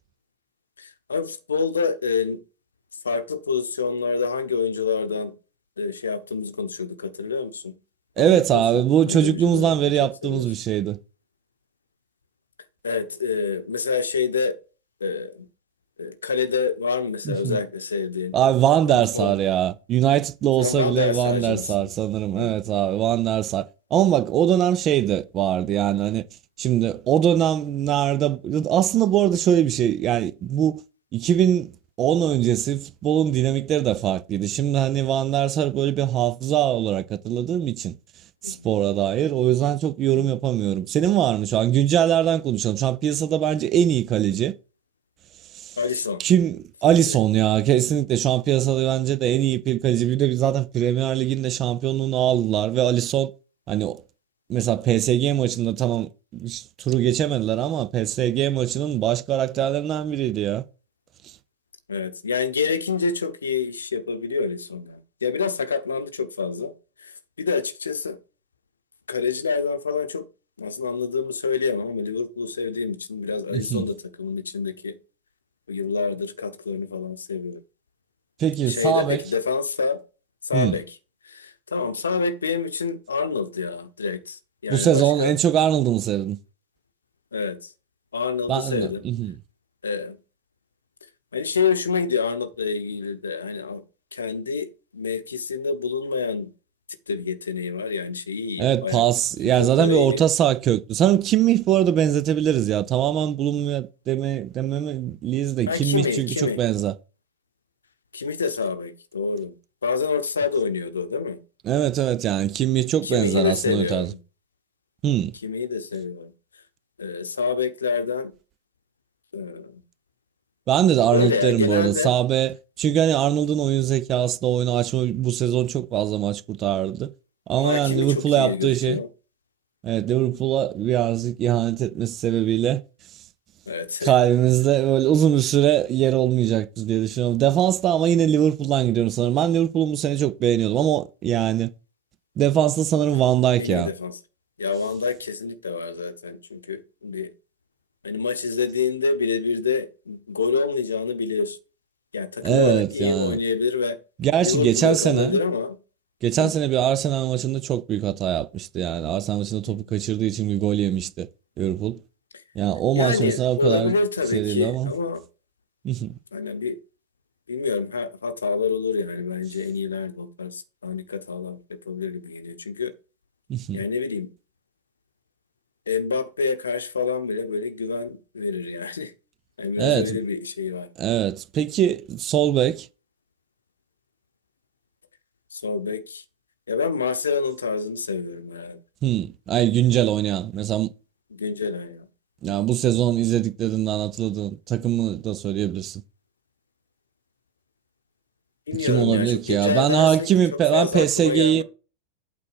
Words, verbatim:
Abi futbolda e, farklı pozisyonlarda hangi oyunculardan e, şey yaptığımızı konuşuyorduk, hatırlıyor musun? Evet abi, bu çocukluğumuzdan beri yaptığımız bir şeydi. Evet, e, mesela şeyde e, e, kalede var mı mesela özellikle sevdiğin? Abi Van der Sar O ya. United'lı sen olsa Van bile der Van der Sarcı Sar sanırım. Evet abi, Van der Sar. Ama bak, o dönem şey de vardı yani, hani şimdi o dönemlerde aslında, bu arada şöyle bir şey yani, bu iki bin on öncesi futbolun dinamikleri de farklıydı. Şimdi hani Van der Sar böyle bir hafıza olarak hatırladığım için spora dair, o yüzden çok yorum yapamıyorum. Senin var mı şu an? Güncellerden konuşalım. Şu an piyasada bence en iyi kaleci. Alisson. Kim? Alisson ya, kesinlikle şu an piyasada bence de en iyi bir kaleci. Bir de biz zaten Premier Lig'in de şampiyonluğunu aldılar ve Alisson, hani o- mesela P S G maçında, tamam hiç turu geçemediler ama P S G maçının baş karakterlerinden biriydi ya. Evet. Yani gerekince çok iyi iş yapabiliyor Alisson yani. Ya biraz sakatlandı çok fazla. Bir de açıkçası kalecilerden falan çok aslında anladığımı söyleyemem ama Liverpool'u sevdiğim için biraz Alisson da takımın içindeki bu yıllardır katkılarını falan seviyorum. Peki sağ Şeyde peki bek? defansta sağ Hmm. bek. Tamam, sağ bek benim için Arnold ya, direkt. Bu Yani sezon en başka, çok Arnold'u mu sevdin? evet, Arnold'u Ben de. sevdim. Ee, Hani şey hoşuma gidiyor Arnold'la ilgili de, hani kendi mevkisinde bulunmayan tipte bir yeteneği var, yani şeyi iyi, Evet, ayak pas yani, zaten bir kontrolü orta iyi. saha köklü. Sanırım Kimmich bu arada benzetebiliriz ya. Tamamen bulunmuyor deme, dememeliyiz de, Ha, Kimmich kimi çünkü çok kimi benzer. kimi de sağ bek, doğru. Bazen orta sahada oynuyordu o, değil mi? Evet evet, yani Kimmich çok Kimi'yi benzer de aslında o tarz. seviyorum. Hmm. Kimi'yi de seviyorum. Ee, sağ beklerden e, Ben de, de öyle Arnold ya derim bu arada. genelde. Sağ bek. Çünkü hani Arnold'un oyun zekası da oyunu açma, bu sezon çok fazla maç kurtardı. Ama yani Hakimi çok Liverpool'a iyi yaptığı şey, gözüküyor. evet, Liverpool'a birazcık ihanet etmesi sebebiyle Evet. kalbimizde böyle uzun bir süre yer olmayacaktır diye düşünüyorum. Defansta ama yine Liverpool'dan gidiyorum sanırım. Ben Liverpool'u bu sene çok beğeniyordum ama yani defansta sanırım Van Dijk İyi bir ya. defans. Ya Van Dijk kesinlikle var zaten. Çünkü bir hani maç izlediğinde birebir de gol olmayacağını biliyorsun. Yani takım olarak Evet iyi yani. oynayabilir ve Gerçi geçen Liverpool'da sene kazanabilir ama geçen sene bir Arsenal maçında çok büyük hata yapmıştı yani. Arsenal maçında topu kaçırdığı için bir gol yemişti Liverpool. Yani o maç yani mesela o kadar olabilir tabii şey değildi ki ama. ama hani bir bilmiyorum, ha- hatalar olur yani, bence en iyiler de o tarz panik hatalar yapabilir gibi geliyor. Çünkü yani ne bileyim, Mbappe'ye karşı falan bile böyle güven verir yani. Hani biraz Evet, öyle bir şey var. evet. Peki sol bek? Sol bek. Ya ben Marcelo'nun tarzını seviyorum yani. Hmm. Ay, güncel oynayan. Mesela Güncel ya. ya, bu sezon izlediklerinden hatırladığın takımı da söyleyebilirsin. Kim Bilmiyorum yani, olabilir çok ki ya? güncel Ben dersek Hakimi, çok ben fazla aklıma P S G'yi gelmez.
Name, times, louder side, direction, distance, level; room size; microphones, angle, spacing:
voice 1, 0.8-2.4 3.0-5.3 5.8-7.7 8.2-10.5 12.8-14.5 15.0-15.5 16.0-18.4 18.9-19.4 20.6-21.9 22.4-22.6 38.4-38.7 40.1-40.4 45.8-46.2 46.9-47.2 61.9-66.7 67.0-68.2 69.1-70.2 70.6-74.9 75.7-77.6 78.7-80.0 80.4-80.9 81.2-85.3 87.3-87.7 88.1-89.0 89.8-90.2 91.3-93.8 94.1-96.5 97.1-99.0 99.4-100.2 105.7-106.6 108.1-109.6 109.8-111.4 113.0-114.2 115.4-116.3 117.0-118.3 119.3-119.8 121.1-122.1 127.6-129.1 133.7-134.1 143.6-144.2 144.6-147.3 148.0-151.6 152.1-154.0 154.4-155.8 156.4-156.5 159.7-159.9 162.3-162.4 162.9-165.2 166.3-166.8 167.5-172.9 173.7-174.3 175.9-179.1 179.6-180.9 185.5-186.2 186.7-188.8 191.3-192.1 192.5-192.6 198.7-200.3 200.7-201.6, left 5 dB, 70° left, 0.9 m, -27 dB
voice 2, 8.2-11.0 17.2-17.6 18.3-26.3 26.6-30.8 31.1-31.7 32.0-38.0 38.4-44.5 45.5-45.8 46.2-53.3 53.7-54.0 54.5-60.6 73.5-73.9 78.4-79.2 80.5-80.8 84.7-86.4 88.5-89.3 98.6-106.9 111.7-114.1 115.0-115.3 120.7-127.1 127.5-129.0 129.8-132.8 134.0-141.7 142.4-143.9 152.4-153.4 154.2-155.4 156.2-161.3 161.6-162.0 162.6-163.9 164.3-164.9 165.8-166.2 173.5-173.8 179.8-180.2 181.0-182.9 189.0-190.9 192.4-196.0 198.7-201.6, right 11 dB, 30° right, 0.6 m, -22 dB
8.5 x 4.2 x 6.3 m
figure-of-eight pair, 90°, 0 cm